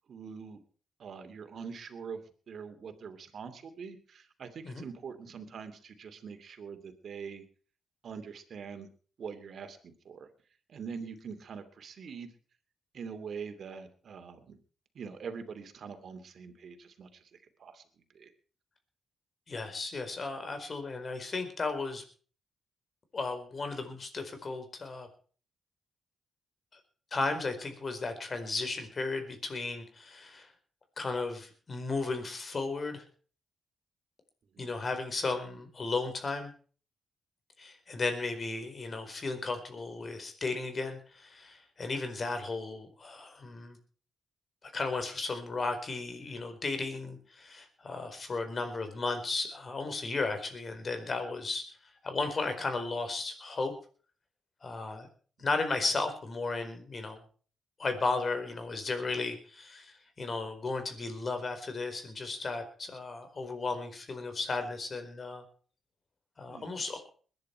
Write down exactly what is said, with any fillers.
who, uh, you're unsure of their what their response will be, I think it's Mhm. important sometimes to just make sure that they understand what you're asking for, and then you can kind of proceed in a way that, um, you know, everybody's kind of on the same page as much as they could possibly be. Yes, yes, uh, absolutely, and I think that was uh, one of the most difficult uh, times. I think was that transition period between kind of moving forward, you know, having some alone time, and then maybe you know feeling comfortable with dating again, and even that whole. Um, I kind of went through some rocky, you know, dating uh, for a number of months, uh, almost a year actually, and then that was at one point I kind of lost hope, uh, not in myself, but more in you know why bother? You know, is there really you know going to be love after this? And just that uh, overwhelming feeling of sadness and uh, uh, Yeah. almost.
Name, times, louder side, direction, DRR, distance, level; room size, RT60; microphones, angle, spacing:
voice 1, 0.1-0.6 1.0-2.2 2.5-7.4 8.0-8.9 9.2-10.3 10.7-12.3 12.9-14.6 14.9-17.8 18.1-18.3 34.5-34.7 66.5-66.8, right 6 dB, 65° right, 7 dB, 2.8 m, -44 dB
voice 2, 19.5-22.0 23.1-25.1 27.1-30.5 31.0-33.0 34.6-36.5 37.6-43.8 44.7-51.6 52.0-53.7 54.6-55.1 55.4-57.2 57.8-65.4 66.4-67.0, left 3 dB, 45° left, 7 dB, 4.6 m, -35 dB
21.5 x 11.0 x 4.6 m, 0.42 s
cardioid pair, 70°, 0 cm